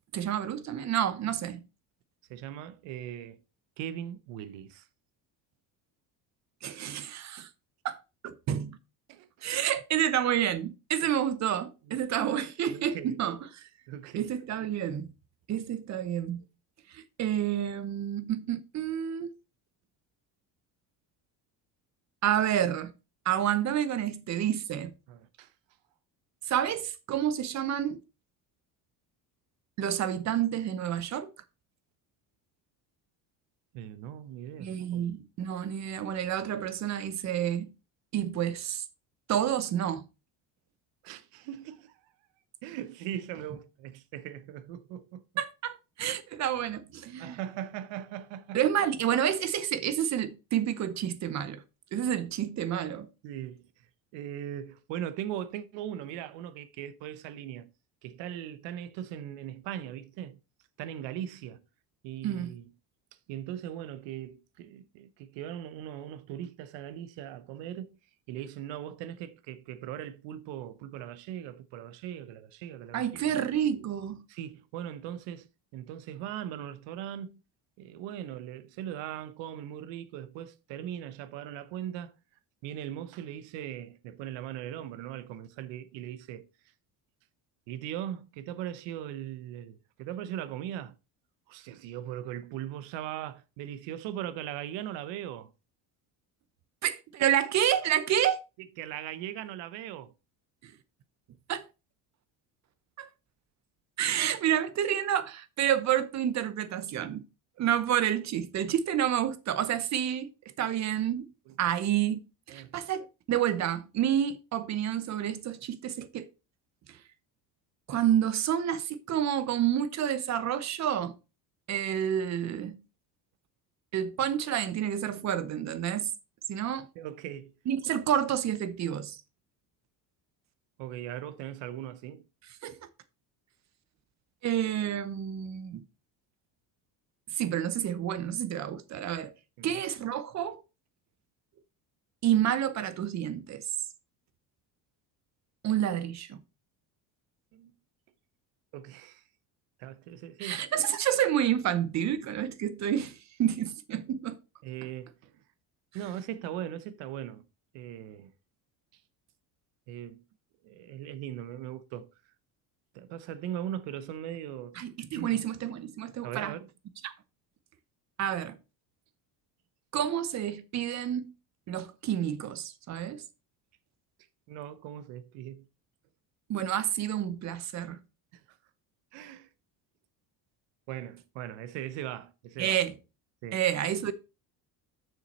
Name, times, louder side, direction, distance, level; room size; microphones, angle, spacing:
voice 1, 0.1-1.6 6.6-7.5 7.8-8.8 9.4-13.6 14.2-15.1 15.5-16.5 16.9-19.3 22.2-22.9 23.2-24.9 26.5-28.0 29.8-31.3 34.6-37.7 38.1-38.8 39.3-40.1 45.4-47.4 48.5-51.6 51.9-53.1 62.2-62.5 72.9-74.2 96.8-98.4 100.6-100.7 101.5-101.7 103.0-103.1 104.0-107.2 107.6-110.3 110.6-111.2 111.6-112.2 112.5-116.3 116.9-117.0 117.9-121.2 121.7-122.8 123.9-126.1 126.5-126.9 127.7-129.2 132.6-132.8 134.4-135.8 137.3-139.3 139.6-140.6 142.2-143.7 145.6-146.4 150.4-154.4 164.8-166.5 167.0-167.1 168.2-168.6 169.9-171.3 171.7-173.2 176.5-178.0 182.6-182.9 183.5-184.1, right 10 dB, 40° right, 0.8 m, -29 dB
voice 2, 2.3-3.4 3.8-4.9 9.1-9.5 11.9-12.0 12.7-13.2 13.9-14.3 25.1-25.5 33.7-35.1 41.0-42.0 42.6-45.2 47.2-48.6 53.2-53.7 54.1-57.7 58.0-60.4 60.8-61.6 62.0-62.7 63.3-68.0 68.3-73.3 74.3-75.5 75.7-77.4 77.8-82.1 82.6-86.5 87.7-90.9 91.5-95.5 98.8-100.1 111.5-111.6 112.5-112.7 126.9-127.5 130.8-132.2 139.6-139.8 147.5-147.7 148.7-149.2 149.8-150.6 154.6-155.3 155.9-157.4 157.7-158.3 159.9-160.2 160.6-162.1 162.9-164.8 165.1-165.4 166.2-166.7 174.5-175.6 178.3-178.6 179.1-179.5 180.9-182.8 183.4-183.6, right 11 dB, 80° right, 1.0 m, -39 dB
6.9 x 6.4 x 4.2 m
cardioid pair, 145°, 43 cm